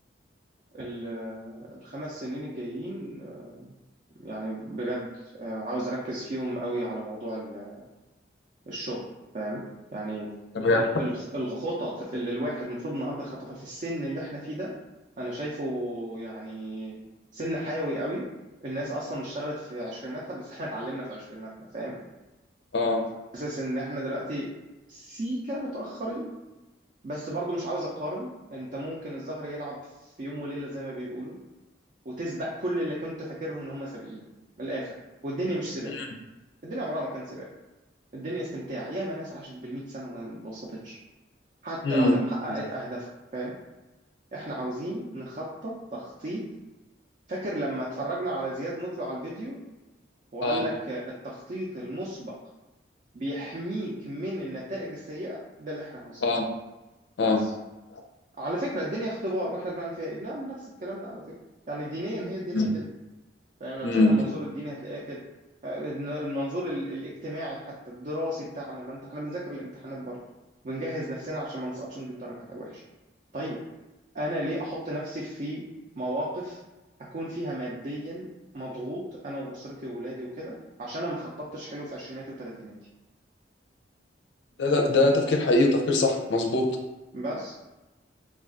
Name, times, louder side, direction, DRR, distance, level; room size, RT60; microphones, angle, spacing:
voice 1, 0.7-3.7 4.2-5.1 5.4-7.8 8.7-9.1 9.3-9.6 9.9-10.3 10.7-14.7 15.2-17.0 17.3-18.3 18.6-22.0 23.3-24.5 24.9-26.3 27.0-31.4 32.1-34.3 34.6-35.0 35.2-36.0 36.6-37.5 38.1-41.0 41.6-43.1 43.3-43.6 44.3-46.4 47.3-49.6 50.3-52.4 53.1-56.2 57.2-57.5 58.4-61.2 61.7-62.9 63.6-65.2 65.6-70.2 70.6-72.8 73.3-73.6 74.1-75.6 76.0-76.6 77.1-78.3 78.5-82.7 87.1-87.5, right 1 dB, 45° right, -4 dB, 0.4 m, -34 dB
voice 2, 10.5-10.9 22.7-23.0 35.9-36.1 41.8-42.2 50.4-50.6 56.2-56.4 57.2-57.4 62.5-62.7 63.8-64.1 84.6-86.7, left 2 dB, 85° left, 2 dB, 0.5 m, -22 dB
2.4 x 2.3 x 3.7 m, 1.1 s
head